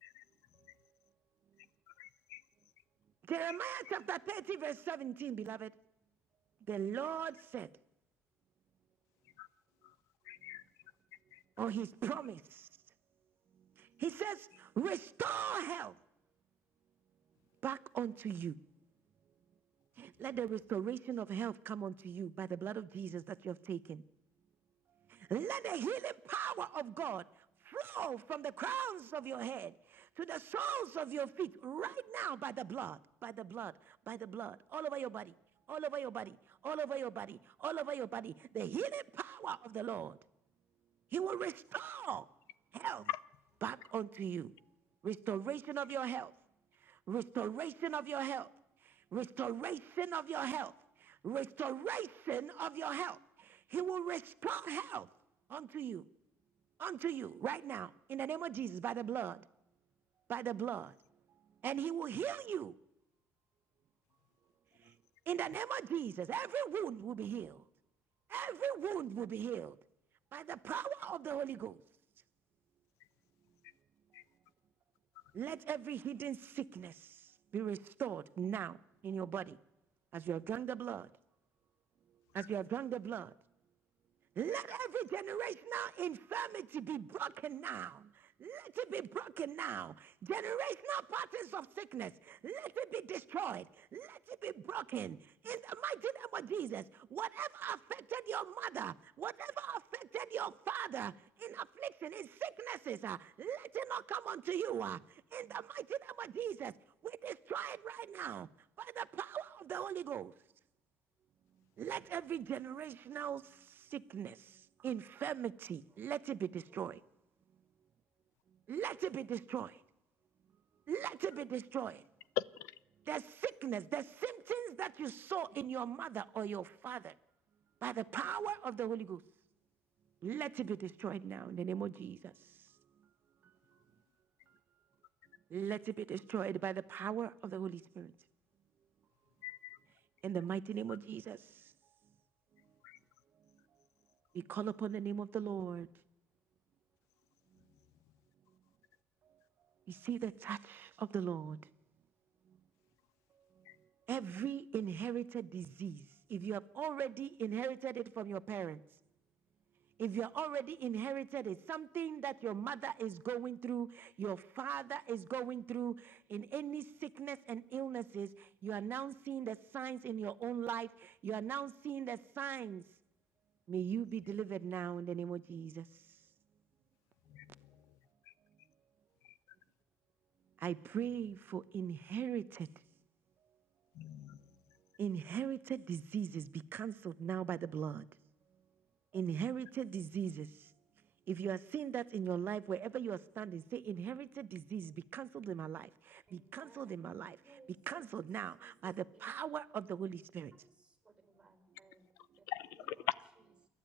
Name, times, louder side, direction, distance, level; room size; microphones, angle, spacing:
voice 1, 2.0-2.4 3.5-3.6 9.4-9.5 9.8-9.9 10.2-10.6 11.3-11.4 43.1-43.2 74.1-74.2 82.3-82.5 84.5-84.6 122.4-122.7 139.4-139.8 140.9-141.0 142.8-143.0 153.7-153.8 177.3-177.9 178.3-178.4 179.2-179.3 183.9-184.5 202.5-202.9, left 14 dB, 85° left, 0.7 m, -43 dB
voice 2, 3.3-5.7 6.7-7.7 11.6-12.7 14.0-15.9 17.6-18.6 20.0-24.0 25.3-27.2 27.7-35.3 35.7-36.4 36.6-40.2 41.1-42.2 42.7-43.1 43.6-44.5 45.0-46.3 47.1-48.5 49.1-50.7 51.1-55.1 55.5-56.1 56.8-59.4 60.3-60.9 61.6-62.7 65.3-67.6 68.3-69.7 70.3-71.8 75.3-77.1 77.5-78.8 79.0-79.6 80.1-81.1 82.3-83.3 84.4-88.1 88.4-95.2 95.4-96.8 97.1-101.1 101.4-105.0 105.3-106.7 107.0-108.5 108.8-110.3 111.8-113.4 113.9-114.4 114.8-117.0 118.7-119.8 120.9-122.0 123.1-127.1 127.8-129.2 130.2-132.3 135.5-138.1 140.2-141.4 144.3-145.9 149.9-151.6 154.1-156.0 156.3-158.8 160.0-172.8 173.7-175.9 180.6-182.7 185.0-188.1 189.1-190.5 191.3-197.4 197.9-200.5, right 9 dB, 45° right, 0.8 m, -39 dB
voice 3, 115.5-116.1 116.7-117.0 196.3-198.3 198.6-199.3 200.5-202.0 202.4-203.7, right 3 dB, 15° right, 4.1 m, -65 dB
28.5 x 12.0 x 9.1 m
cardioid pair, 125°, 5 cm